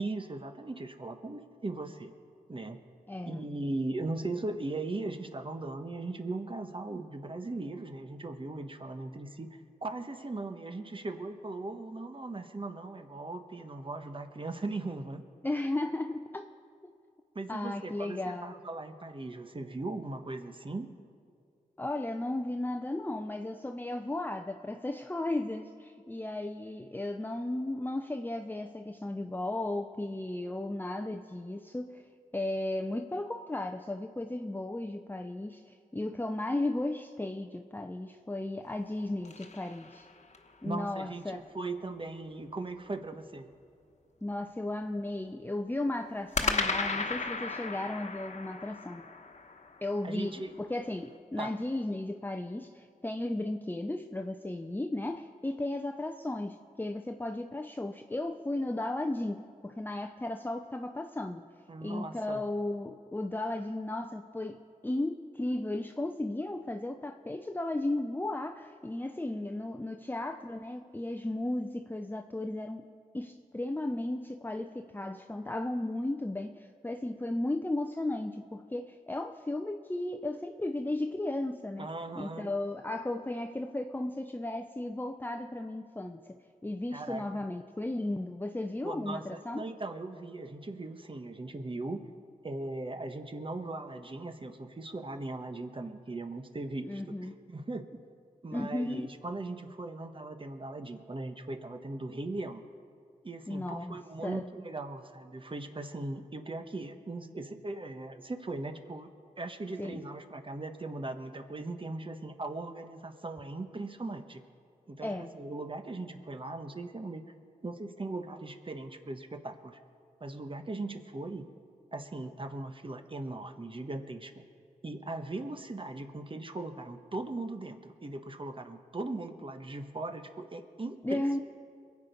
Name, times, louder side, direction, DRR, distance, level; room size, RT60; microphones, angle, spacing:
voice 1, 0.0-2.1 2.5-2.8 3.3-15.2 17.3-20.9 40.6-43.5 50.0-50.6 51.4-51.5 61.7-62.4 81.8-82.5 86.9-87.4 88.8-92.1 92.4-97.9 98.4-102.6 103.2-109.1 109.4-114.4 114.9-117.2 117.6-119.8 120.2-121.5 121.9-124.4 124.8-131.4, right 2 dB, 35° right, 8 dB, 1.2 m, -39 dB
voice 2, 3.1-3.5 15.4-16.5 16.8-16.9 17.5-18.5 21.8-32.0 32.3-40.1 40.6-41.4 44.2-49.0 49.8-61.4 61.8-72.8 73.1-81.9 82.2-86.4 86.6-89.6 96.8-97.3 98.5-99.1 103.5-104.0 104.2-104.4 109.8-110.0 115.0-115.3 131.0-131.4, left 1 dB, 15° left, 5 dB, 0.7 m, -35 dB
sound 1, 38.6-40.5 46.3-50.6, left 3 dB, 50° left, 1.2 m, -35 dB
22.5 x 8.5 x 5.3 m, 2.3 s
cardioid pair, 45°, 15 cm